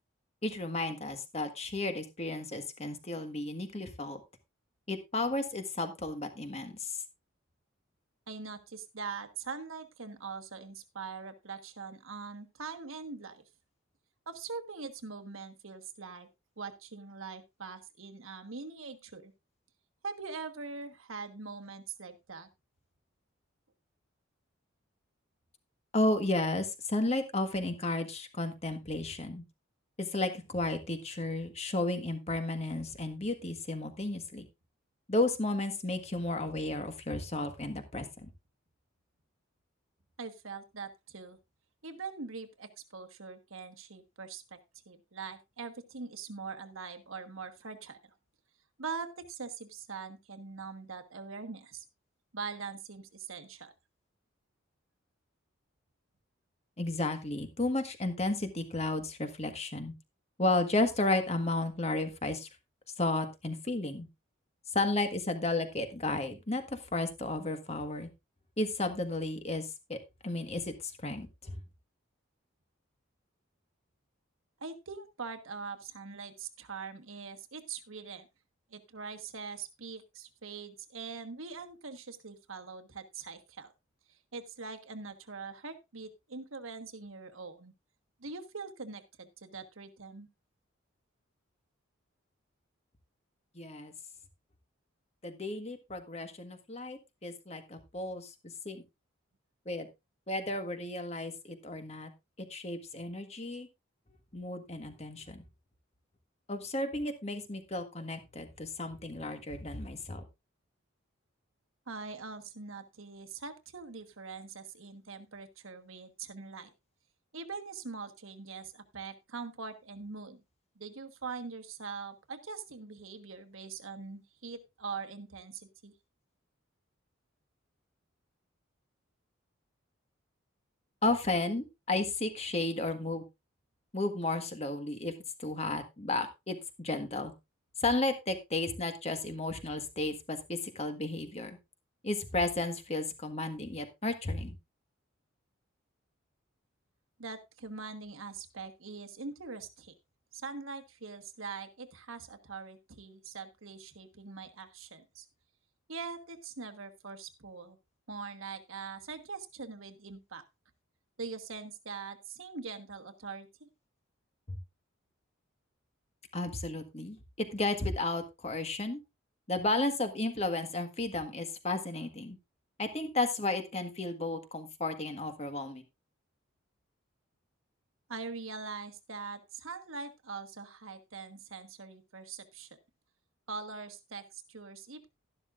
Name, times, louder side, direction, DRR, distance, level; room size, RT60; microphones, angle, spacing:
voice 1, 0.4-4.2 4.9-7.0 25.9-29.4 30.0-34.4 35.1-38.3 56.8-59.9 60.4-62.5 63.0-64.1 64.7-68.1 68.6-71.6 93.5-93.9 95.2-98.3 98.6-98.8 99.6-99.9 100.3-102.1 102.4-103.7 104.3-105.4 106.5-110.2 131.0-133.2 133.9-135.1 135.4-137.3 137.8-141.6 142.0-144.5 166.3-169.0 169.5-172.4 172.8-175.8, left 2 dB, 30° left, 7 dB, 1.5 m, -33 dB
voice 2, 8.3-13.4 14.3-16.3 16.6-19.3 20.0-22.5 40.2-41.4 41.8-44.6 44.9-48.0 48.8-51.9 52.3-53.7 74.6-78.3 78.7-83.7 84.1-87.7 88.2-90.3 111.9-116.7 117.3-120.4 120.7-125.9 147.2-150.0 150.3-155.3 155.9-157.8 158.1-160.4 161.2-163.7 178.1-182.7 183.5-185.1, right 4 dB, 85° right, 7 dB, 1.4 m, -43 dB
12.5 x 11.5 x 2.5 m, 0.23 s
head